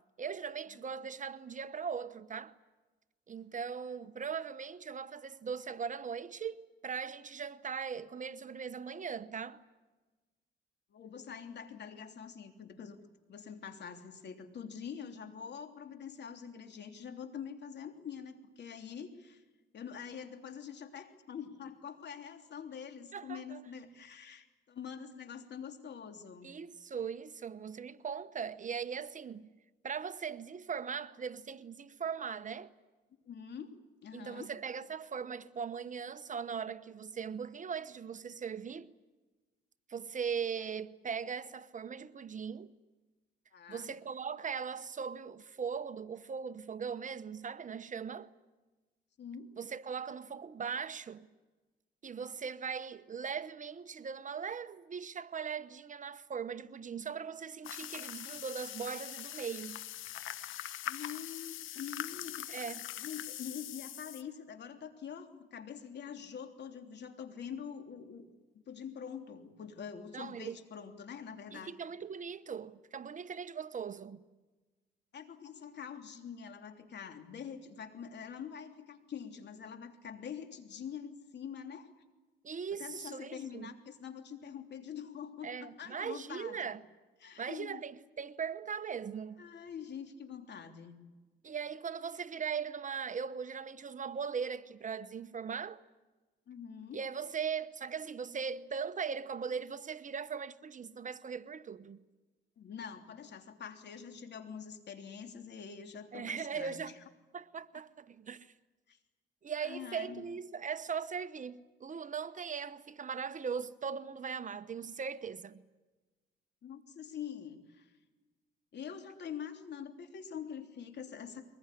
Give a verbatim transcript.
Eu geralmente gosto de deixar de um dia para outro, tá? Então, provavelmente eu vou fazer esse doce agora à noite pra gente jantar, e comer de sobremesa amanhã, tá? Eu vou saindo daqui da ligação, assim, depois que você me passar as receitas tudinho, eu já vou providenciar os ingredientes, já vou também fazer a minha, né? Porque aí, eu, não- aí depois a gente até fala qual foi a reação deles comendo esse, ne- tomando esse negócio tão gostoso. Isso, isso, você me conta. E aí, assim, pra você desinformar, porque você tem que desinformar, né? Uhum, Então você aham. pega essa forma, tipo, amanhã, só na hora que você, um pouquinho antes de você servir, você pega essa forma de pudim, você Tá. coloca ela sob o fogo do, o fogo do fogão mesmo, sabe? Na chama. Sim. Você coloca no fogo baixo e você vai levemente dando uma leve chacoalhadinha na forma de pudim, só para você sentir que ele desgrudou das bordas e do meio. Hum, menina, que... É, E, e a aparência, agora eu tô aqui, ó, a cabeça viajou, tô, de- já tô vendo o, o- o pudim pronto, o, pudim- eh, o não, sorvete ele. pronto, né, na E verdade. fica muito bonito. Fica bonito além de gostoso. É porque essa caldinha, ela vai ficar derretida, vai, come- ela não vai ficar quente, mas ela vai ficar derretidinha ali em cima, né? Vou até deixar Isso, você terminar, isso. porque senão eu vou te interromper de novo. É, Ai, que vontade. imagina! Imagina, tem que, tem que perguntar mesmo. Ai, gente, que vontade. E aí, quando você virar ele numa. Eu geralmente uso uma boleira aqui para desenformar. E aí Uhum. você. Só que assim, você tampa ele com a boleira e você vira a forma de pudim, senão vai escorrer por tudo. Não, pode deixar, essa parte aí eu já tive algumas experiências e eu já tô mais É, eu já. craque. E aí, feito Ai. isso, é só servir. Lu, não tem erro, fica maravilhoso. Todo mundo vai amar, tenho certeza. Nossa, assim, eu já estou imaginando a perfeição que ele fica, essa, essa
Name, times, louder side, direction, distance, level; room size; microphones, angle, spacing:
voice 1, 0.2-2.5 3.3-9.6 23.1-23.6 26.4-29.5 29.8-32.7 34.1-38.9 39.9-42.7 43.7-48.3 49.6-51.3 52.0-59.8 62.5-62.9 70.1-70.6 71.5-74.2 82.4-83.7 85.4-86.8 87.4-89.4 91.4-95.8 96.9-102.0 106.1-107.0 107.3-108.5 109.4-115.6, right 6 dB, 40° right, 1.0 m, -39 dB
voice 2, 10.9-13.0 13.3-19.4 19.7-26.5 33.3-34.5 43.5-43.9 49.2-49.5 60.9-62.5 63.0-68.3 68.5-71.8 75.1-81.9 82.8-86.8 87.2-87.8 89.4-91.0 96.5-97.0 102.6-106.8 108.9-109.0 109.6-110.2 116.6-117.9 118.7-121.4, left 7 dB, 60° left, 3.2 m, -45 dB
sound 1, 57.6-64.2, left 13 dB, 85° left, 1.2 m, -42 dB
23.0 x 21.0 x 10.0 m
cardioid pair, 90°, 20 cm